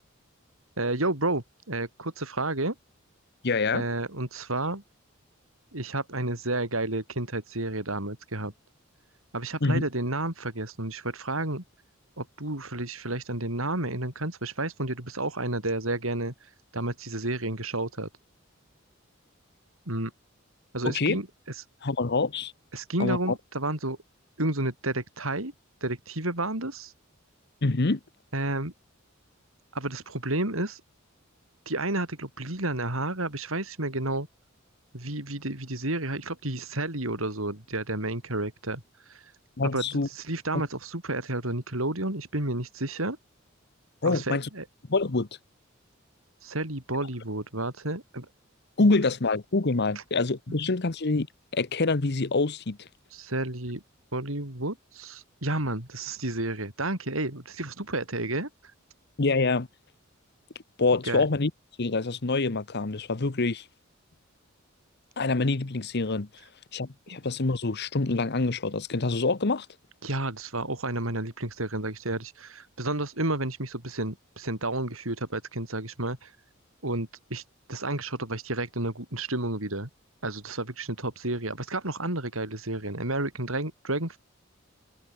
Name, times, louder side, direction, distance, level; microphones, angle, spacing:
voice 1, 0.8-2.8 3.7-4.8 5.7-8.5 9.3-11.6 12.2-18.1 19.9-20.1 20.7-21.7 22.7-24.0 24.4-25.5 25.8-26.9 28.3-28.7 29.7-30.8 31.7-34.3 34.9-43.2 44.0-44.6 46.4-48.3 50.0-50.1 50.5-50.6 53.1-53.8 54.1-58.7 61.0-61.3 70.0-76.4 76.8-79.9 80.2-84.2, right 2 dB, 80° right, 5.4 m, -31 dB
voice 2, 3.4-3.8 9.6-9.8 20.8-21.2 21.8-22.5 23.0-23.3 27.6-28.0 39.6-40.1 40.5-40.6 44.0-44.5 44.9-45.3 48.8-51.3 51.5-52.9 59.2-59.7 60.8-61.5 61.8-63.6 65.2-66.3 66.7-69.7, left 3 dB, 55° left, 1.1 m, -26 dB
head